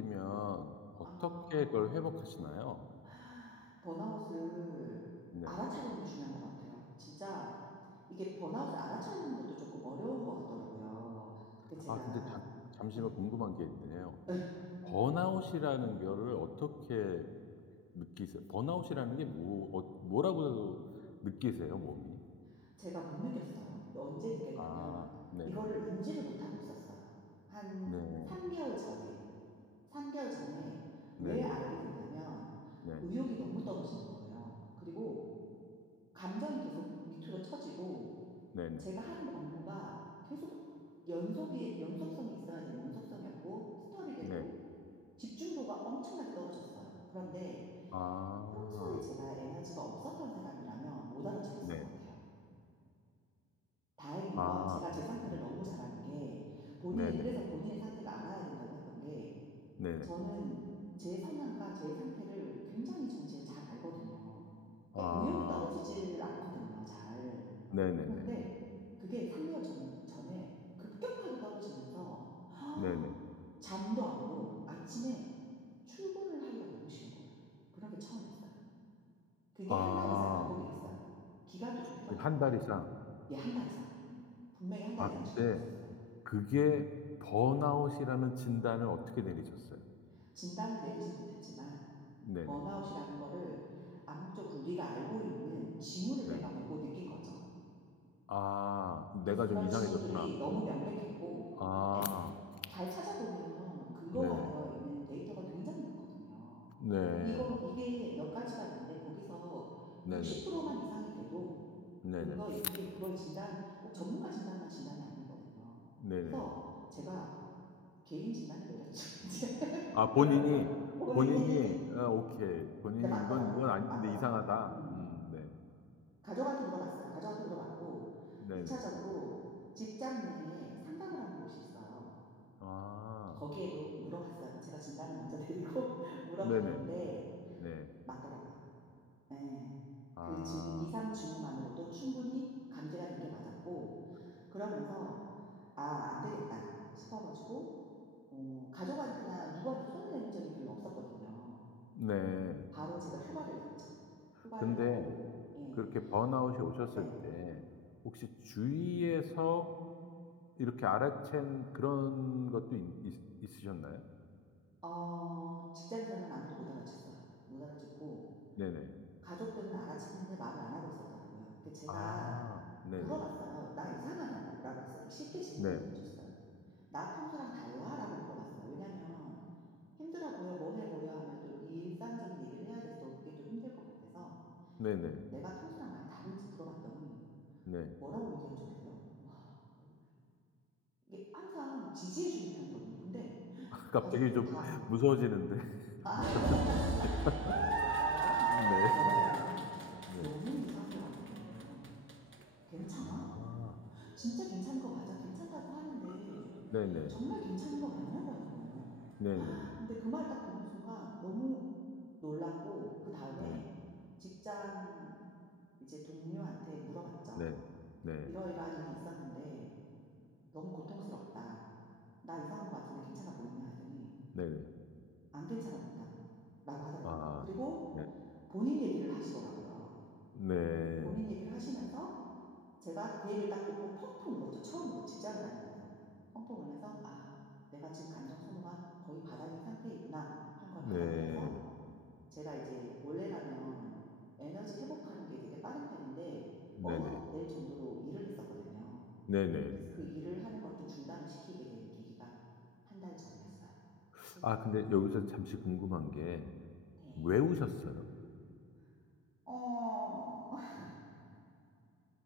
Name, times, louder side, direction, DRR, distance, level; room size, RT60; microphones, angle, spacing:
voice 1, 0.0-2.8 5.3-5.6 11.9-12.4 12.8-14.2 14.8-17.3 17.9-20.8 21.2-22.2 24.6-25.6 27.9-28.3 31.2-31.5 32.8-33.1 38.5-38.9 44.2-44.5 47.9-49.0 51.6-51.9 54.4-54.8 55.3-55.4 56.9-57.2 59.8-60.1 64.9-65.7 67.7-68.3 72.8-73.2 79.7-80.5 82.2-82.9 85.0-85.1 85.4-85.6 86.3-86.9 87.2-89.4 89.7-89.8 92.2-92.6 96.3-96.5 98.3-100.3 101.6-102.3 104.1-104.5 106.8-107.5 110.0-110.4 112.0-112.4 116.0-116.4 120.0-120.7 121.2-125.5 128.4-128.7 132.6-133.4 136.4-136.8 137.6-137.9 140.2-140.9 151.9-152.6 154.6-155.1 155.8-157.6 158.1-159.7 160.6-163.1 163.5-164.0 168.6-168.9 171.9-173.2 175.6-175.8 184.8-185.2 187.7-187.9 193.7-195.8 198.5-199.0 200.1-200.3 203.0-203.8 206.7-207.2 209.2-209.8 213.4-213.6 217.4-217.6 218.0-218.3 224.3-224.7 227.0-227.5 227.9-228.1 230.3-231.2 240.8-241.6 246.8-247.2 249.3-249.8 254.1-256.5 257.2-258.0, left 8 dB, 50° left, 12 dB, 0.7 m, -36 dB
voice 2, 1.0-1.8 3.0-5.0 5.4-7.5 8.1-11.3 11.7-12.4 13.0-13.1 14.3-14.5 22.5-25.1 25.4-27.1 27.5-29.1 29.9-35.2 36.1-38.1 38.8-40.0 40.2-40.6 41.1-43.7 43.9-44.5 45.2-48.0 48.5-52.2 54.0-59.3 60.0-60.6 61.0-64.4 65.0-67.5 68.1-68.4 69.0-70.5 70.8-73.1 73.6-75.3 75.9-77.4 77.7-78.5 79.5-81.0 81.5-82.5 83.3-83.9 84.5-85.3 90.1-91.8 92.4-97.4 99.3-101.5 101.9-102.3 102.7-106.6 107.2-111.6 112.2-115.8 116.2-116.5 116.9-117.3 118.0-119.9 120.2-120.5 121.0-121.6 123.0-125.1 126.2-129.4 129.8-132.1 133.3-137.7 138.0-138.6 139.3-139.7 140.2-145.2 145.4-146.7 146.9-147.7 148.3-151.6 152.7-153.9 154.4-155.2 155.5-155.9 156.9-157.1 159.6-159.8 164.8-167.2 167.5-168.2 169.2-172.4 172.9-176.3 176.9-179.4 180.0-183.7 184.1-184.3 185.3-187.2 188.0-189.9 191.1-194.6 196.0-196.6 197.0-201.9 202.7-203.3 203.9-206.5 207.1-209.0 209.3-211.6 212.2-213.7 214.2-215.2 215.8-217.5 218.2-219.7 220.5-221.7 222.2-224.1 225.3-226.1 226.7-227.8 228.1-229.9 231.0-232.1 232.8-235.9 236.3-237.3 237.7-240.3 240.6-241.5 242.3-243.9 244.4-246.5 246.8-249.0 249.7-252.3 252.9-253.8 254.3-254.6 255.4-255.5 257.0-257.3 259.5-261.0, equal, 15° right, -6 dB, 2.3 m, -43 dB
sound 1, 196.2-202.3 202.8-202.9 204.1-204.3, right 4 dB, 40° right, 1.2 m, -33 dB
10.5 x 10.5 x 6.9 m, 2.4 s
cardioid pair, 95°, 31 cm